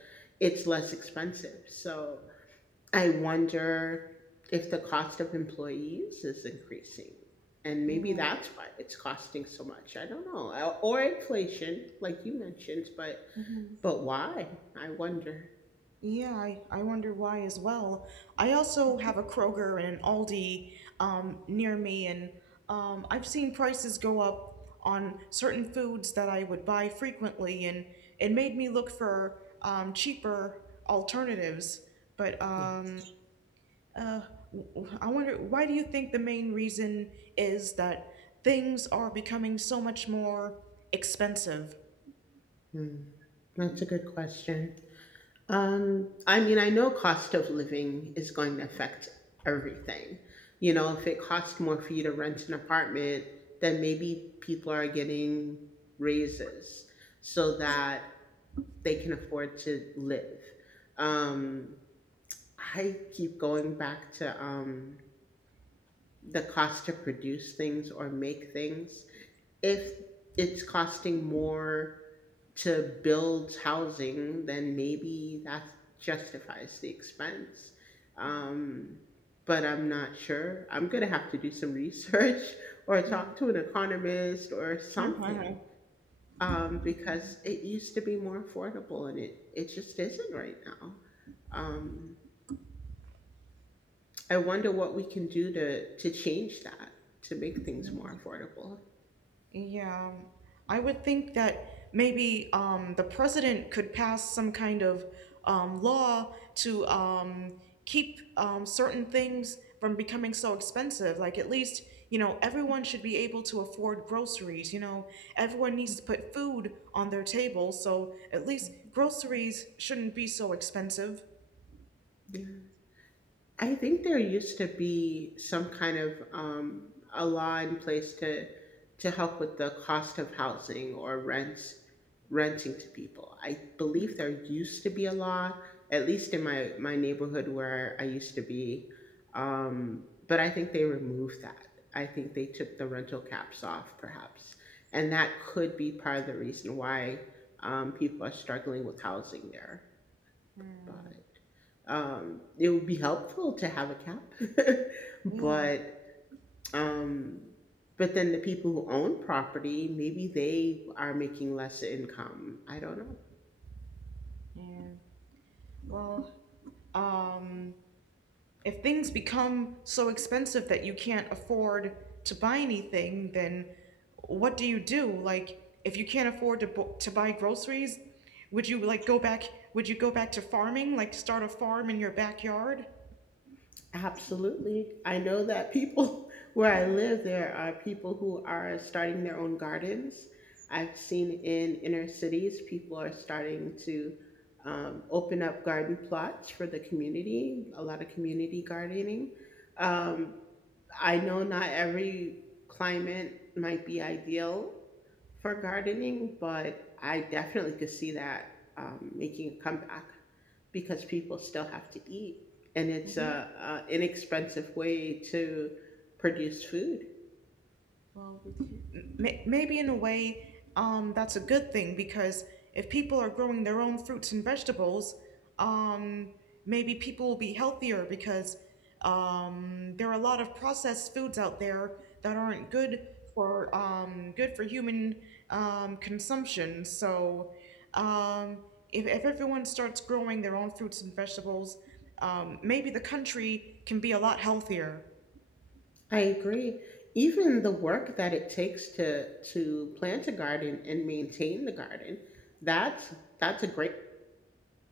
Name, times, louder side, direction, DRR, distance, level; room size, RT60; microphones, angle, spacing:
voice 1, 0.0-2.2 2.9-4.0 4.5-7.0 7.6-13.6 13.8-14.5 14.7-15.5 32.6-32.7 42.7-43.2 43.6-45.1 45.5-49.1 49.4-53.2 53.6-55.6 56.0-58.0 58.8-60.5 61.0-61.8 62.6-65.0 66.2-69.3 69.6-69.9 70.4-71.9 72.6-75.6 76.0-77.7 78.2-79.0 79.5-85.5 86.4-91.0 91.5-92.1 94.3-96.8 97.3-98.8 118.6-118.7 122.3-122.7 123.6-128.5 129.0-131.7 132.3-138.8 139.3-140.0 140.3-141.5 141.9-147.2 147.6-149.8 150.9-151.0 151.9-155.8 156.7-157.5 158.0-163.2 183.9-190.3 190.7-194.1 194.6-199.3 199.8-200.3 200.9-202.3 202.7-204.7 205.4-208.4 208.8-210.0 210.7-212.3 212.7-215.7 216.2-217.0 218.4-218.8 246.1-252.2 252.6-253.1 253.4-253.9, left 1 dB, 10° left, 8 dB, 0.4 m, -33 dB
voice 2, 7.9-8.3 13.4-13.8 16.0-22.3 22.7-24.4 24.8-27.8 28.2-29.3 29.6-30.5 30.9-31.8 32.2-33.1 33.9-37.1 37.4-40.5 40.9-41.7 43.6-43.8 49.6-49.7 57.7-57.8 58.6-58.7 78.3-78.4 83.1-83.3 85.0-85.6 86.5-87.6 91.3-91.4 92.5-92.6 97.4-98.2 99.5-100.3 100.7-101.6 101.9-106.3 106.6-107.5 107.9-108.1 108.4-109.6 109.8-111.8 112.1-118.7 118.9-121.2 134.0-134.2 150.6-151.1 155.3-155.7 164.5-165.0 165.8-166.3 166.6-167.7 168.6-171.9 172.2-173.7 174.3-175.5 175.8-178.0 178.3-179.5 179.7-182.8 183.5-183.6 184.6-184.7 213.0-213.4 218.2-220.5 220.8-222.4 222.8-225.1 225.6-226.3 226.7-228.5 229.0-231.9 232.2-233.0 233.4-235.2 235.5-238.6 238.9-241.7 242.2-243.6 243.9-245.0, right 6 dB, 70° right, 15 dB, 0.3 m, -31 dB
13.0 x 4.5 x 3.3 m, 1.1 s
head